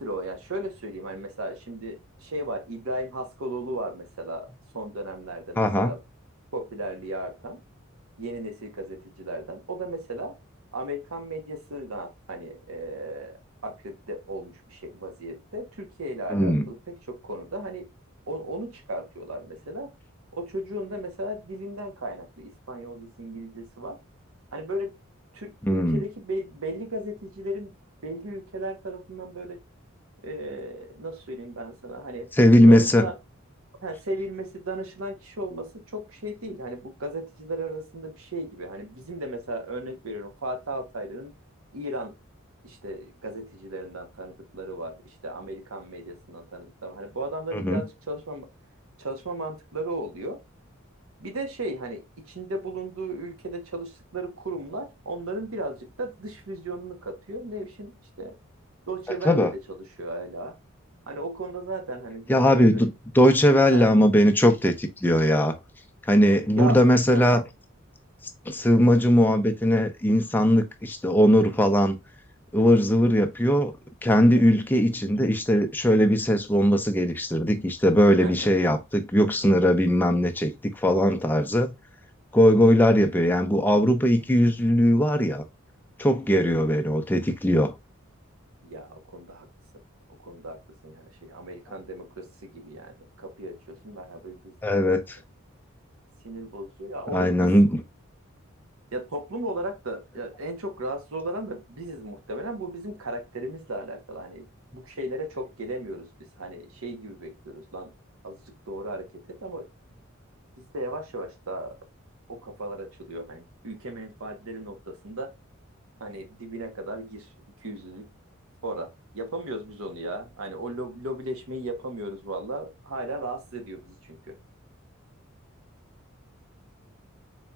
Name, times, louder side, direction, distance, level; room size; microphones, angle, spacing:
voice 1, 0.0-4.5 4.7-6.0 6.5-7.6 8.2-10.4 10.7-17.9 18.3-19.9 20.3-24.0 24.5-24.9 25.3-27.7 28.0-29.6 30.2-32.3 32.7-33.2 33.8-41.3 41.7-42.1 42.6-48.5 49.0-50.4 51.2-57.9 58.2-58.4 58.9-60.5 61.1-62.9 63.7-63.9 66.5-66.8 67.1-67.3 78.2-78.5 88.6-89.5 90.2-90.6 90.8-94.8 96.2-97.5 98.9-104.5 104.7-106.1 106.4-107.9 108.2-108.4 108.7-109.7 110.6-111.8 112.3-115.3 116.0-117.3 117.6-118.1 118.6-124.4, right 1 dB, 90° right, 0.9 m, -35 dB
voice 2, 5.6-5.9 16.3-16.6 25.6-26.0 32.3-33.1 47.5-47.8 59.2-59.5 62.3-62.9 63.1-65.6 66.1-67.4 68.5-72.0 72.5-73.7 74.0-80.5 80.8-81.7 82.3-85.4 86.0-87.7 94.6-95.2 97.1-97.8, equal, 10° left, 0.4 m, -20 dB
4.0 x 3.4 x 2.2 m
head